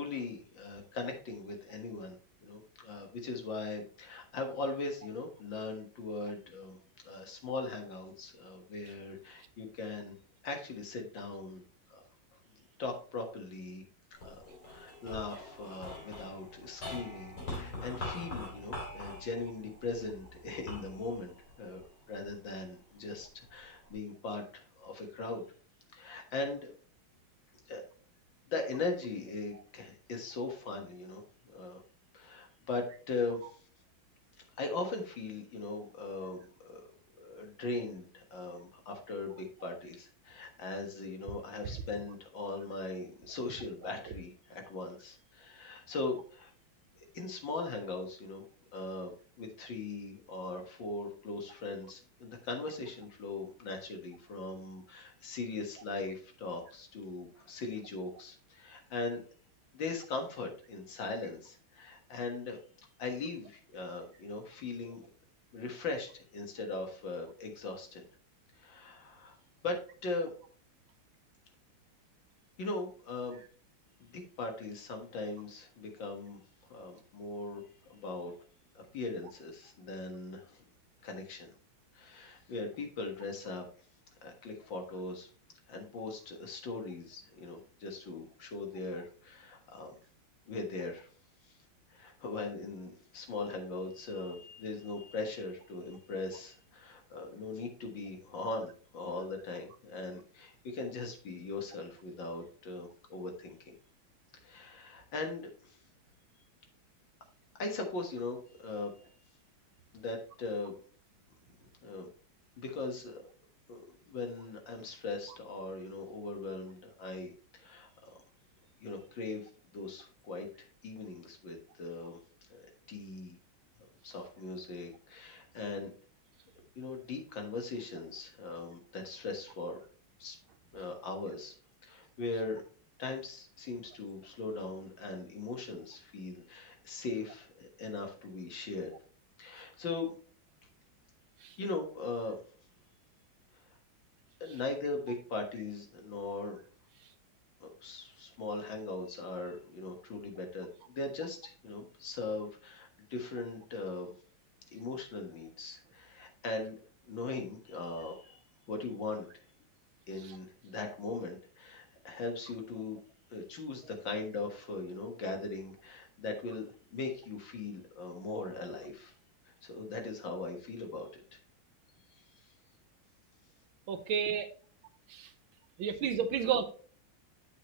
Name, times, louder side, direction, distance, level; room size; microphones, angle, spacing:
voice 1, 0.0-2.2 2.4-6.8 7.0-10.1 10.4-11.6 11.9-12.0 12.8-13.8 14.2-25.4 25.9-26.8 27.7-27.8 28.5-31.8 32.1-33.6 34.6-36.8 37.2-46.5 47.0-48.4 48.7-59.2 59.7-62.6 63.0-65.0 65.5-68.0 68.6-69.4 69.6-70.3 72.6-73.4 74.0-76.4 76.7-77.6 77.9-78.4 78.8-80.6 81.0-81.5 81.9-83.6 84.2-85.3 85.7-90.0 90.5-91.1 91.9-103.7 104.4-105.8 107.6-109.1 109.9-110.7 111.8-112.1 112.6-113.2 113.7-118.1 118.8-120.5 120.8-122.2 122.5-122.6 122.9-123.4 124.0-125.9 126.8-129.8 130.2-130.4 130.7-131.5 131.8-132.6 133.0-138.9 139.4-140.1 141.6-142.4 144.4-146.6 147.6-154.1 154.7-156.8 157.1-158.4 158.7-159.3 160.1-163.0 163.3-169.1 169.5-171.4, left 3 dB, 65° left, 2.2 m, -40 dB
sound 1, 14.1-22.6 23.2-23.9, left 2 dB, 90° left, 4.4 m, -44 dB
voice 2, 173.9-174.5 175.8-176.6, right 7 dB, 80° right, 1.6 m, -31 dB
8.6 x 6.7 x 3.0 m
omnidirectional pair, 2.2 m